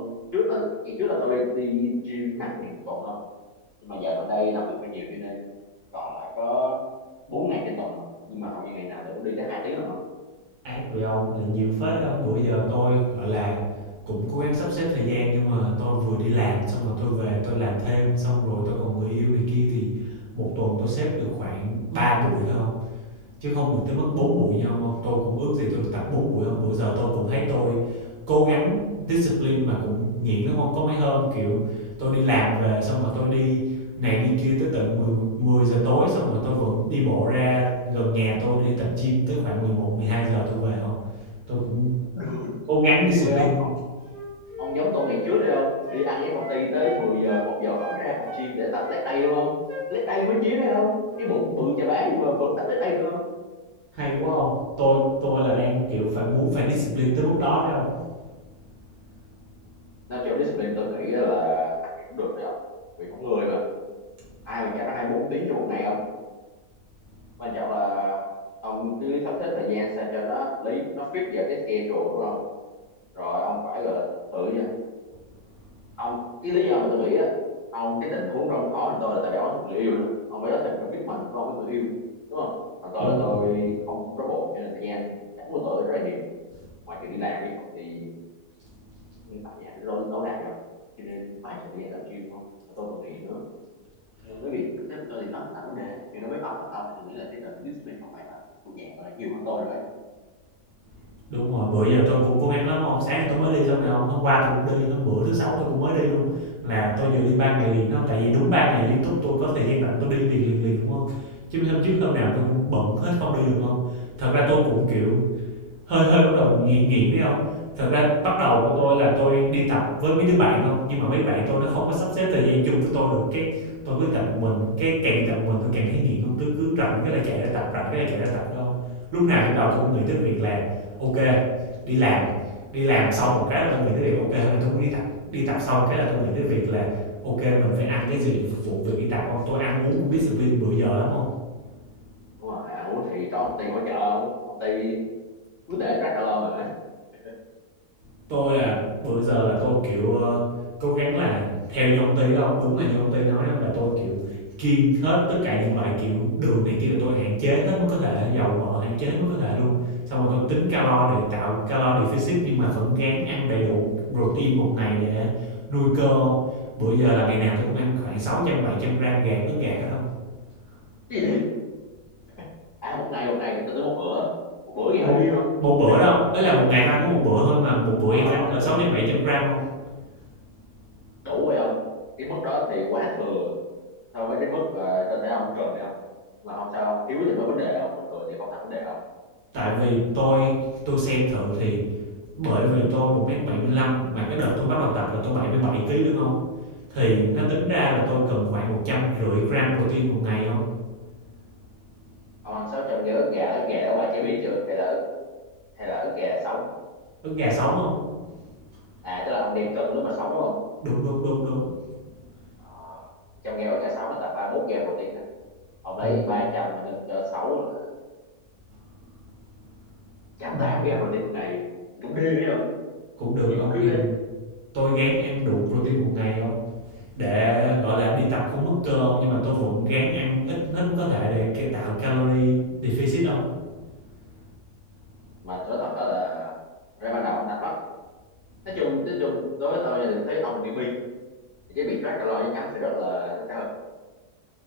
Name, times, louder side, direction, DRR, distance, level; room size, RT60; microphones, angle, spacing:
voice 1, 0.0-3.2 3.8-5.5 5.9-6.8 7.3-10.0 42.1-42.5 43.0-43.7 44.6-49.5 49.9-53.2 60.1-61.7 62.1-62.5 63.0-63.6 64.4-66.0 67.4-68.2 68.6-72.4 73.1-74.7 76.0-77.3 77.7-81.9 82.3-82.5 82.8-86.2 86.9-88.1 89.3-90.5 91.0-92.4 92.8-93.4 94.2-98.4 98.6-99.8 118.5-118.8 121.8-122.0 142.4-144.9 145.7-146.7 171.1-171.5 172.4-172.5 172.8-174.3 174.7-175.4 175.9-176.0 178.1-178.8 181.2-181.8 182.2-183.5 184.1-185.9 186.4-189.0 197.3-197.5 202.4-205.0 205.8-206.7 209.0-210.6 212.6-213.0 213.4-215.2 215.8-217.9 220.4-221.6 222.0-222.6 223.6-223.9 235.4-236.6 237.0-237.8 238.6-240.9 241.7-243.7, left 2 dB, 30° left, -12 dB, 1.4 m, -27 dB
voice 2, 10.6-13.6 14.1-22.7 23.4-28.0 28.3-40.9 41.5-42.0 42.7-43.7 53.9-57.9 83.0-83.4 101.3-115.3 115.9-128.8 129.1-130.6 131.0-131.5 131.8-132.3 132.7-141.3 148.3-150.5 150.8-170.1 175.0-175.2 175.6-179.6 189.5-191.8 192.4-196.4 196.9-200.7 207.2-208.0 210.8-211.7 216.0-216.2 220.5-220.9 223.2-224.0 224.7-226.6 227.2-233.5, equal, 75° right, -6 dB, 1.8 m, -22 dB
Wind instrument woodwind instrument, 44.0-47.5 47.8-49.4 49.7-49.9 50.2-50.8 51.1-51.4, right 1 dB, 40° right, 0.5 m, -36 dB
3.7 x 2.9 x 3.1 m, 1.2 s
omnidirectional pair, 1.9 m